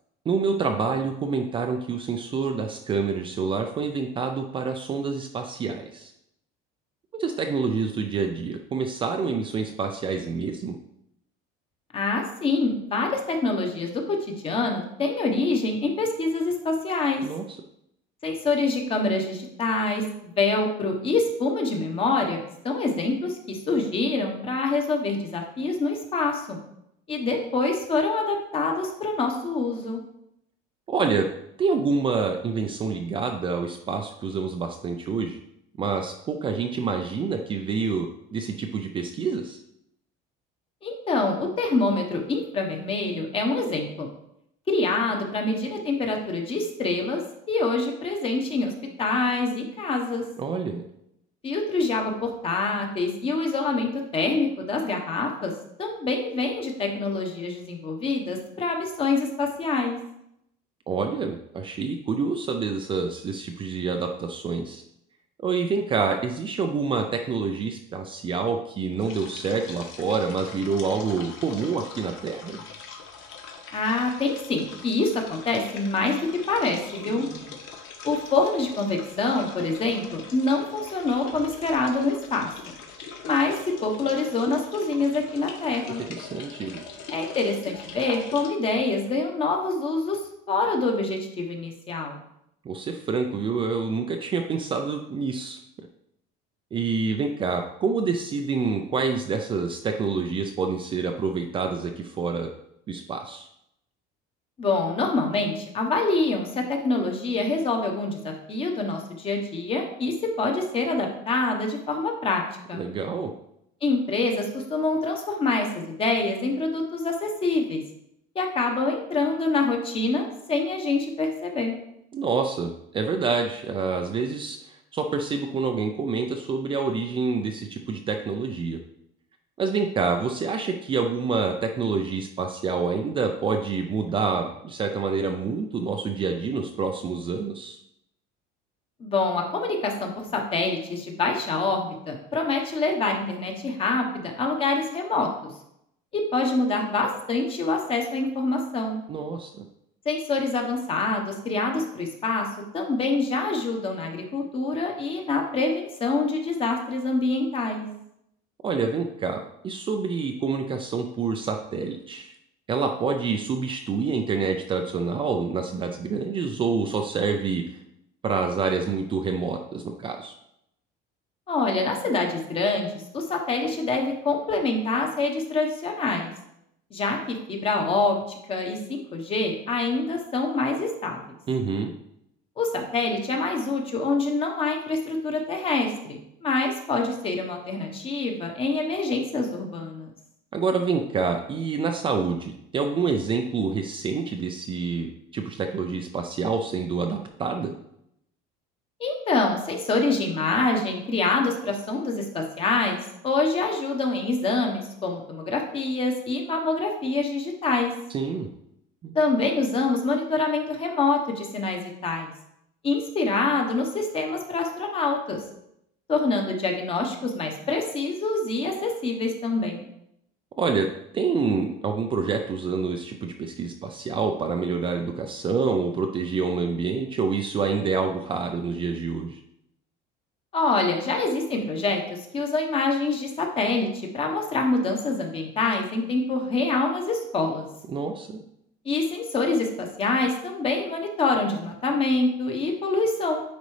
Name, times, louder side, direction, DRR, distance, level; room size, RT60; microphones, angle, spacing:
voice 1, 0.3-6.1 7.1-10.8 17.2-17.4 30.9-31.3 31.6-35.4 35.8-39.6 50.4-50.8 60.9-64.8 65.4-72.6 77.1-77.5 86.1-86.8 92.6-95.6 96.7-102.5 102.9-103.5 112.8-113.3 122.1-128.8 129.6-137.8 149.1-149.6 158.6-162.3 162.7-167.8 168.2-170.3 181.5-181.9 190.5-197.7 208.1-208.5 209.0-209.1 220.6-220.9 221.1-229.4 237.9-238.4, right 5 dB, 25° right, 5 dB, 0.4 m, -27 dB
voice 2, 11.9-17.2 18.2-22.4 22.6-26.6 27.1-30.0 40.8-44.1 44.7-47.2 47.5-48.7 49.0-50.2 51.4-55.5 55.8-60.0 73.7-77.3 78.0-82.5 83.2-86.0 87.1-90.2 90.5-92.2 104.6-112.4 112.7-112.8 113.8-117.8 118.3-121.8 139.0-145.3 146.1-149.0 150.0-152.5 152.7-157.9 171.5-176.3 176.9-181.2 182.6-190.1 199.0-207.9 209.1-212.3 212.8-215.4 216.1-219.8 230.5-237.7 238.8-243.4, left 3 dB, 25° left, 3 dB, 1.1 m, -26 dB
sound 1, 69.0-88.5, left 6 dB, 70° left, 1.1 m, -42 dB
9.2 x 4.1 x 3.2 m, 0.77 s
cardioid pair, 160°, 21 cm